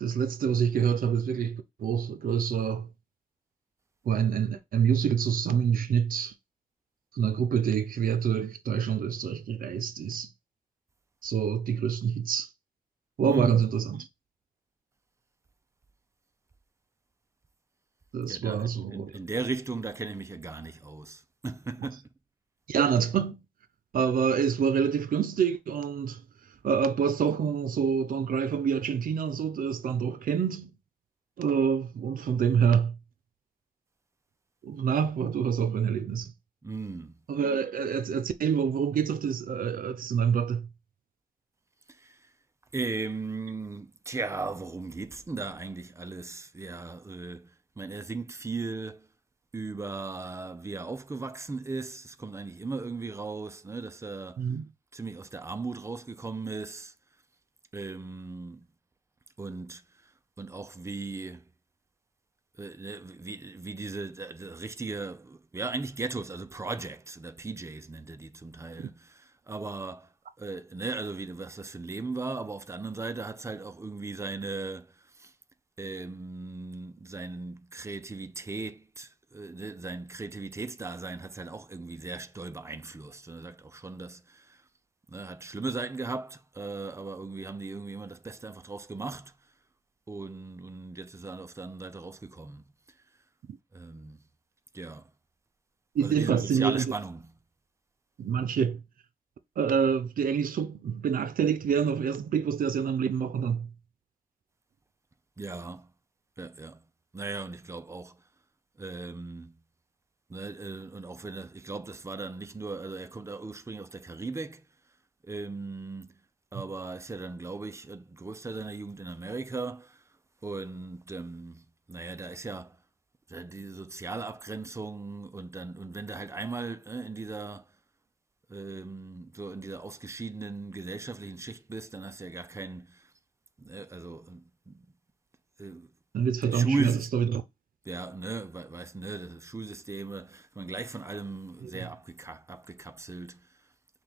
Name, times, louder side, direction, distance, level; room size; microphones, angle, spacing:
voice 1, 0.0-2.9 4.1-6.3 7.1-10.3 11.2-12.5 13.2-14.0 18.1-19.1 22.7-23.4 23.9-26.2 26.6-30.7 31.4-32.9 34.6-36.3 37.3-40.7 54.4-54.7 93.5-93.6 95.9-96.9 98.2-98.8 99.6-103.7 116.5-116.6 136.1-137.4 141.7-141.8, right 7 dB, 80° right, 0.6 m, -27 dB
voice 2, 13.2-13.6 18.3-22.1 36.6-37.2 41.9-42.3 42.7-49.1 49.5-54.5 54.9-56.9 57.7-58.7 59.4-60.1 60.4-61.4 62.6-70.1 70.4-75.3 75.8-84.6 85.1-89.3 90.1-92.7 93.7-94.2 94.7-95.1 96.0-97.3 105.4-105.9 106.4-106.8 107.1-108.2 108.8-109.6 110.3-114.6 115.2-116.2 116.5-120.0 120.4-122.8 123.3-127.7 128.5-133.1 133.6-134.9 135.6-135.9 136.5-137.1 137.9-143.5, right 3 dB, 20° right, 0.5 m, -37 dB
5.9 x 2.4 x 3.4 m
wide cardioid pair, 140°, 14 cm